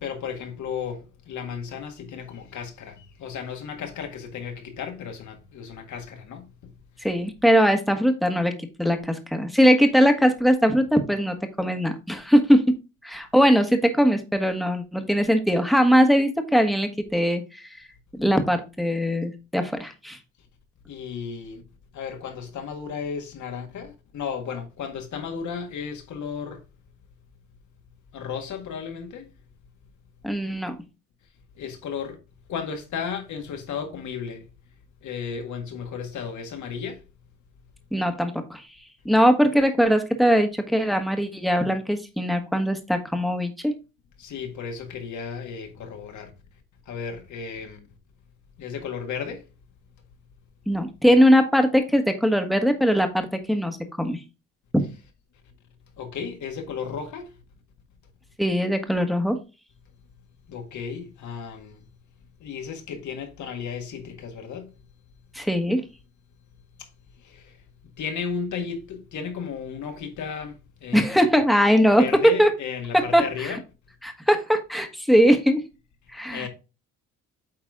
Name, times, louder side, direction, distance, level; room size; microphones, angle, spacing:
voice 1, 0.0-6.5 20.9-21.6 21.9-26.6 28.1-29.3 31.5-32.2 32.5-34.5 35.0-37.0 44.2-46.3 46.8-47.9 48.6-49.5 56.0-57.4 60.5-61.8 62.4-64.7 66.8-66.9 67.2-67.6 68.0-71.3 71.9-73.6 76.3-76.5, left 6 dB, 70° left, 1.8 m, -34 dB
voice 2, 7.0-8.5 8.8-12.7 13.0-17.6 18.2-20.2 30.2-30.7 37.9-38.6 39.0-43.7 50.7-54.2 58.4-59.4 65.3-65.8 70.9-72.0 72.4-72.5 72.9-73.6 74.0-75.6 76.1-76.5, equal, ahead, 1.3 m, -21 dB
8.6 x 4.0 x 3.6 m
cardioid pair, 90°, 30 cm